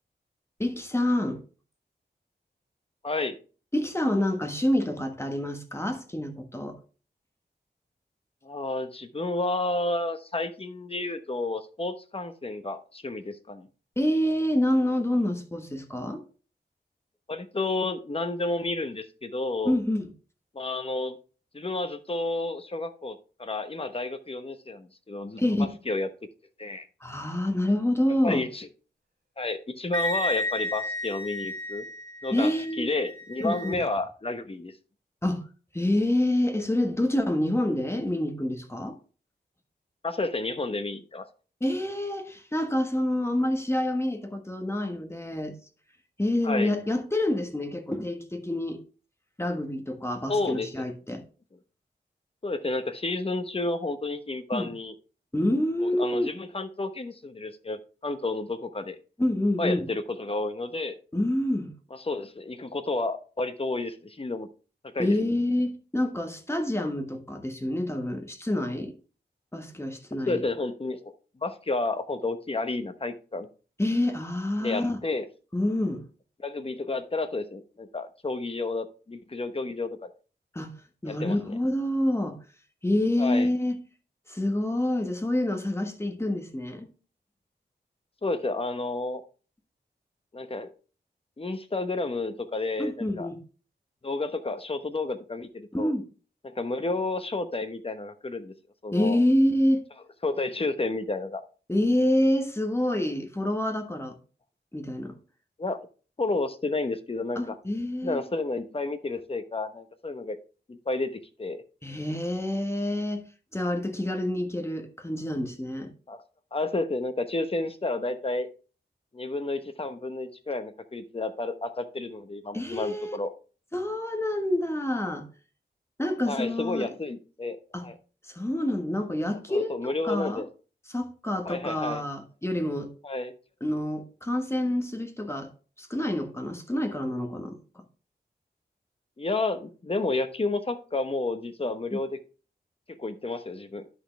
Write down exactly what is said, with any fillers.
リキさん、はい。リキさんはなんか趣味とかってありますか？好きなこと。あー、自分は最近で言うとスポーツ観戦が趣味ですかね。えー、何の、どんなスポーツですか？割と何でも見るんですけうんど、うん。まあ、あの、自分はずっと小学校から、今大学よねん生なんですけど、ずっとバスええ。ケをやってきてて、ああー、なるほやっぱりど。一、はい、一番はやっぱりバスケを見に行くのえが好きー、で、二番目うんうん。はラグビーです。あ、えー、え、それどちらも日本で見に行くんですか？あ、そうですね、日本で見に行ってます。えー、なんかその、あんまり試合を見に行ったことないので、えー、でもや、はい。やってるんですね、結構定期的に。ラグビーとかバスケの試合そうです。って。そうですね、なんかシーズン中は本当に頻うん。繁に、うーこうあの、自ん。分関東圏に住んでるんですけど、関東のどこかで、うんうんまあ、やってうん。ることが多いので、うん。まあそうですね、行くことは割と多いですね。頻度も高えいですね。ー、なんかスタジアムとかですよね、多分。室内バスケは室そうですね、内。本当に、バスケは本当大きいアリーナ体育館えー、でやっああ、て、うん。ラグビーとかだったらそうですね、なんか競技場だ、陸上競技場とかであ、やっなるほてますね。ど。えはい。ー、すごい。じゃあそういうのを探していくんですね。そうですよ、あの、なんか、インスタグラムとかで、うんうなんか、ん動画とか、ショート動画とか見てると、うん。なんか無料招待みたいなのが来るんですよ。そうん。の、えー、招待抽選みたいなのが。えー、すごい。フォロワーだから、みたいな。いや、フォローしてないんですけど、なんあ、か、え普段ー、そういうのいっぱい見てるせいか、なんかそういうのがいっぱい出てきて、えー、じゃあ割と気軽に行ける感じなんですね。あ、あそうですね、なんか抽選したらだいたいにぶんのいち、さんぶんのいちくらいの確率で当たる、当たってるので、今、えー、今のところ。そうなんだ。なんかはい、すごいその、安いんで、はあ、い。そうなんだ。なんか野球そうそう、無と料なんで。かサッカーとはいはいはい。かよりも、はい。あの、観戦する人が少ないのかな、少ないからなのかな、なんか。いや、でも野球もサッカーも実は無うん。料で結構行ってますよ、自分。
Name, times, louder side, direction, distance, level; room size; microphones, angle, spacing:
voice 1, 0.6-1.4 3.7-6.8 14.0-16.2 19.6-20.1 25.4-25.7 27.0-28.4 32.3-32.9 33.4-33.8 35.2-35.4 35.7-38.9 41.6-45.5 46.2-48.8 49.4-51.2 54.5-54.7 55.3-56.3 59.2-59.9 61.1-61.7 65.0-68.9 69.5-70.4 73.8-75.0 75.5-76.0 80.5-80.8 81.0-82.4 82.8-83.8 84.3-86.9 92.8-93.4 95.7-96.0 98.9-99.8 101.7-104.2 104.7-105.2 107.3-108.2 111.8-113.2 113.5-115.9 122.5-123.2 123.7-125.3 126.0-126.9 127.7-127.9 128.2-130.4 130.9-132.9 133.6-135.5 135.8-137.8 141.9-142.0, left 1 dB, 15° left, 1.4 m, -27 dB
voice 2, 3.0-3.4 8.4-13.7 17.3-19.7 20.5-21.2 21.5-26.1 26.6-26.9 28.2-28.7 29.4-31.9 32.2-32.5 32.8-34.7 40.0-41.3 46.4-46.7 50.3-50.8 52.4-54.9 55.8-59.0 59.6-61.0 61.9-64.5 64.9-65.2 70.3-71.1 71.4-73.5 74.6-75.2 76.4-80.1 81.0-81.6 83.2-83.5 88.2-89.2 90.3-90.7 91.4-93.3 94.0-95.9 96.4-98.5 98.8-99.2 100.2-101.4 105.6-105.9 106.2-107.6 108.0-110.4 110.7-111.6 116.1-116.2 116.5-118.5 119.1-123.3 126.2-127.6 127.8-127.9 129.5-130.5 131.4-132.0 133.0-133.3 139.2-142.2 142.9-143.8, left 2 dB, 30° left, 1.0 m, -31 dB
Wind instrument woodwind instrument, 29.9-33.8, left 1 dB, 50° right, 3.2 m, -33 dB
11.0 x 6.2 x 3.3 m
wide cardioid pair, 95°, 18 cm